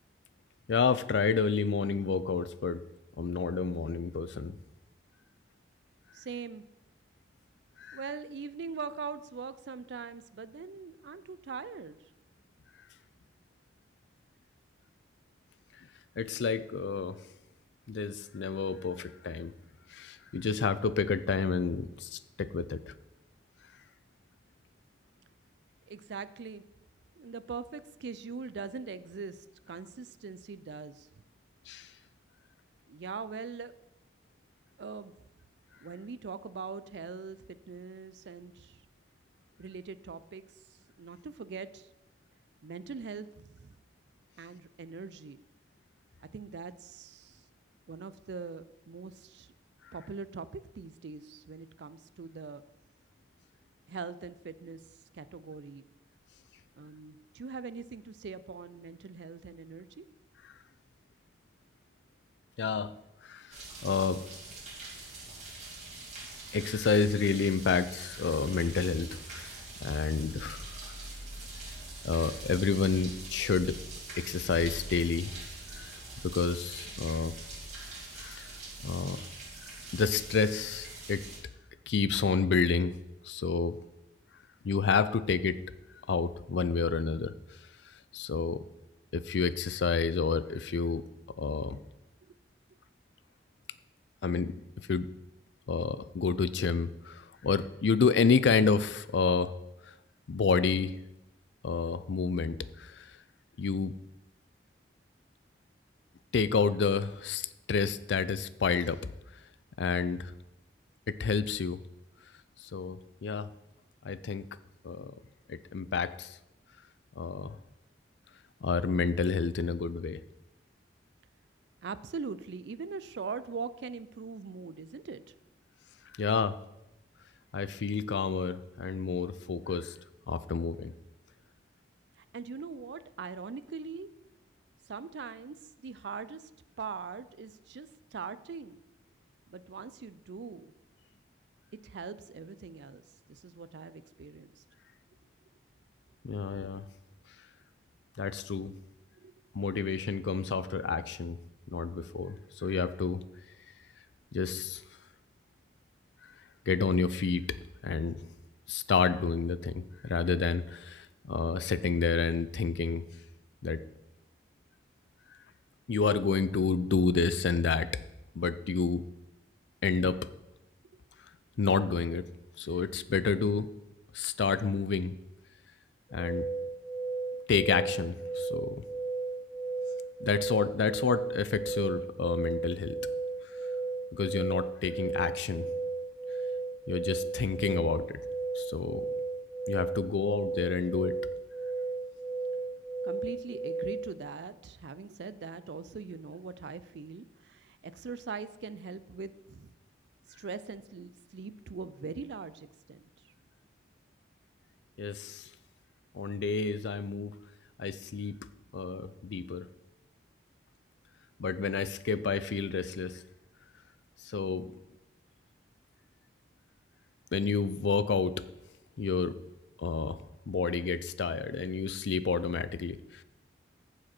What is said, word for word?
Yeah, I've tried early morning workouts, but I'm not a morning person. Same. Well, evening workouts work sometimes, but then I'm too tired. It's like uh, there's never a perfect time. You just have to pick a time and stick with it. Exactly. The perfect schedule doesn't exist, consistency does. Yeah, well, uh, when we talk about health, fitness, and related topics, not to forget mental health and energy. I think that's one of the most popular topic these days when it comes to the health and fitness category. Um, do you have anything to say upon mental health and energy? Yeah, uh, exercise really impacts uh, mental health, and uh, everyone should exercise daily because uh, the stress it keeps on building. So you have to take it out one way or another. So if you exercise or if you uh, I mean, if you uh, go to gym or you do any kind of uh, body uh, movement, you take out the stress that is piled up, and it helps you. So yeah, I think uh, it impacts uh, our mental health in a good way. Absolutely. Even a short walk can improve mood, isn't it? Yeah, I feel calmer and more focused after moving. And you know what? Ironically, sometimes the hardest part is just starting. But once you do, it helps everything else. This is what I have experienced. Yeah, yeah. That's true. Motivation comes after action, not before. So you have to just get on your feet and start doing the thing rather than uh, sitting there and thinking that you are going to do this and that, but you end up not doing it. So it's better to start moving and take action. So that's what that's what affects your uh, mental health because you're not taking action, you're just thinking about it. So you have to go out there and do it. Completely agree to that. Having said that, also, you know what I feel exercise can help with stress and sl- sleep to a very large extent. Yes, on days I move, I sleep uh, deeper, but when I skip I feel restless. So when you work out, your uh, body gets tired and you sleep automatically.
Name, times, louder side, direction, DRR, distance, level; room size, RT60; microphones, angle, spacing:
voice 1, 0.7-2.8 3.2-4.6 7.8-8.0 16.2-17.2 17.9-19.5 19.9-22.9 31.7-31.9 62.6-62.9 63.2-64.3 66.5-69.5 69.8-70.9 72.0-73.8 74.2-75.3 75.7-76.0 76.2-77.3 78.2-78.5 78.8-79.2 79.9-81.2 81.9-83.0 83.2-83.8 84.6-85.6 86.1-87.3 88.1-88.6 89.1-91.0 91.4-91.8 94.2-95.1 95.7-99.5 99.9-100.0 100.3-101.0 101.6-103.1 103.6-103.9 106.3-109.0 109.8-110.3 111.1-111.8 112.6-113.5 114.0-114.5 114.8-115.1 115.5-116.4 117.2-117.6 118.6-120.2 126.2-126.6 127.5-130.0 130.3-130.9 146.2-146.8 148.2-148.7 149.5-151.4 151.7-153.2 154.3-154.8 156.7-157.6 157.8-158.2 158.7-163.0 163.6-163.8 165.9-167.9 168.4-169.0 169.8-170.3 171.6-172.2 172.6-173.7 174.1-175.2 176.1-176.5 177.5-178.8 180.2-183.0 184.1-185.7 186.9-188.2 188.5-189.1 189.7-191.1 205.0-205.5 206.1-207.3 207.8-208.4 208.7-209.7 211.4-213.2 214.2-214.7 217.3-218.4 219.0-219.4 219.8-220.2 220.5-223.2, left 5 dB, 85° left, 16 dB, 0.4 m, -29 dB
voice 2, 6.1-6.6 7.9-12.0 25.9-26.6 27.2-31.1 32.9-33.7 34.8-35.1 35.8-38.8 39.6-40.4 41.0-41.9 42.6-43.8 44.4-45.4 46.2-47.4 47.9-49.5 49.9-52.6 53.9-54.8 55.1-55.8 56.8-60.0 92.3-92.4 121.8-125.2 132.2-134.1 134.9-136.5 136.8-138.8 139.5-140.7 141.8-143.0 143.3-144.6 149.2-149.3 193.0-199.7 200.3-203.1 205.3-205.4, right 5 dB, 75° right, 16 dB, 0.4 m, -42 dB
sound 1, 63.5-81.4, right 2 dB, 40° right, 2.7 m, -44 dB
sound 2, 176.1-194.2, right 4 dB, 25° left, 0.6 m, -35 dB
14.5 x 5.0 x 4.3 m, 0.92 s
head